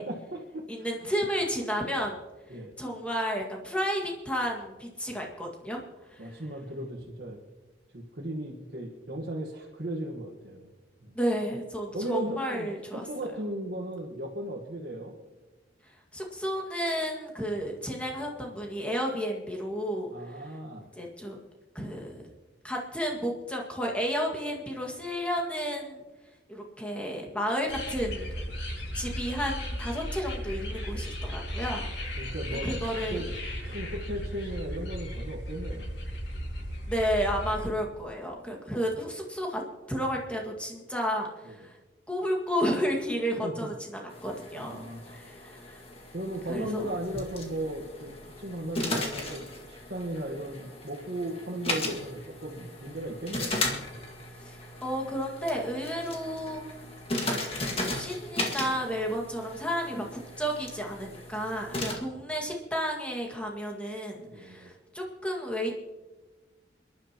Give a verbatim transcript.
있는 틈을 지나면 네. 정말 약간 프라이빗한 비치가 있거든요. 말씀만 들어도 진짜 그림이 이렇게 영상에 싹 그려지는 것 같아요. 네, 저 정말 좋았어요. 숙소 같은 거는 여건이 어떻게 돼요? 숙소는 그 진행하셨던 분이 에어비앤비로 아. 이제 좀 그 같은 목적 거의 에어비앤비로 쓰려는 이렇게 마을 같은 집이 한 다섯 채 정도 있는 곳이 있더라고요. 그러니까 그거를 호텔 체인이나 이런 거는 전혀 없겠네요. 네, 아마 그럴 거예요. 그, 그 숙소가 들어갈 때도 진짜 꼬불꼬불 길을 거쳐서 지나갔거든요. 그러면 관광지가 아니라서 뭐 특징 관광지 식당이나 이런 먹고 하는 데에 조금 문제가 있겠네요. 어 그런데 의외로 시드니나 멜번처럼 사람이 막 국적이지 않으니까 그냥 동네 식당에 가면은 조금 웨이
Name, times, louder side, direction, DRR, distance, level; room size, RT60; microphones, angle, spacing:
voice 1, 0.0-1.0 2.5-2.7 5.1-5.3 6.2-7.4 7.9-10.7 11.0-11.1 11.9-15.1 20.1-20.9 32.2-32.7 33.1-35.9 41.4-41.7 43.4-43.7 44.6-45.0 46.1-53.6 61.7-62.0 64.3-64.7, right 1 dB, 60° right, -2 dB, 1.4 m, -36 dB
voice 2, 0.7-2.2 2.8-5.8 6.1-6.3 11.1-13.0 16.1-20.1 21.0-21.4 21.8-22.2 22.6-26.0 26.5-28.5 28.9-33.2 36.9-39.6 39.9-41.7 42.1-45.8 46.5-46.9 54.4-56.6 57.7-65.8, equal, 5° left, 0 dB, 1.9 m, -32 dB
sound 1, 27.7-37.6, equal, 75° left, 6.1 m, -35 dB
sound 2, 44.1-61.9, left 2 dB, 30° left, 1.8 m, -36 dB
28.5 x 11.0 x 3.0 m, 1.2 s
head